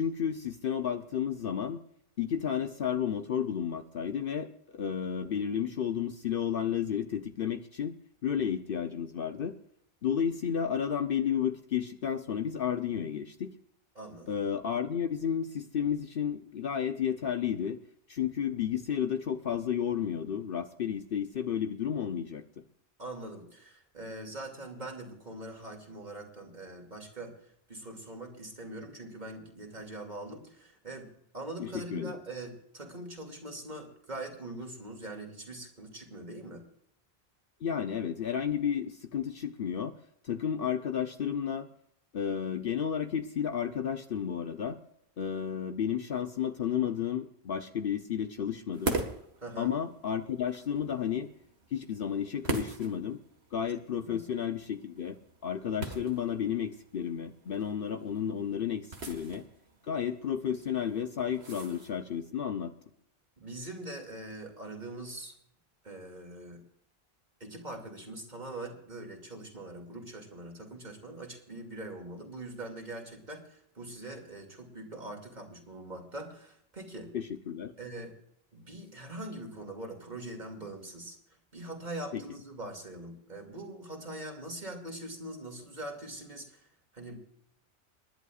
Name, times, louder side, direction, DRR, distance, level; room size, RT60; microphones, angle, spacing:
voice 1, 0.0-1.8 2.2-7.9 8.2-9.6 10.0-13.5 14.3-17.8 18.1-22.4 31.6-32.2 37.6-39.9 40.2-41.7 42.1-44.8 45.2-49.0 49.6-51.3 51.7-53.2 53.5-55.2 55.4-59.4 59.9-62.7 77.1-77.7 82.1-82.2, left 8 dB, 60° left, 7 dB, 1.0 m, -32 dB
voice 2, 13.9-14.4 23.0-27.3 27.7-36.7 49.4-49.7 54.0-54.2 63.4-65.3 65.8-66.6 67.4-77.1 77.8-78.1 78.5-81.2 81.5-86.6 86.9-87.2, right 1 dB, 45° right, 2 dB, 2.8 m, -42 dB
sound 1, 48.7-62.3, right 2 dB, 85° right, 2.0 m, -42 dB
29.5 x 11.0 x 2.4 m, 0.72 s
omnidirectional pair, 1.0 m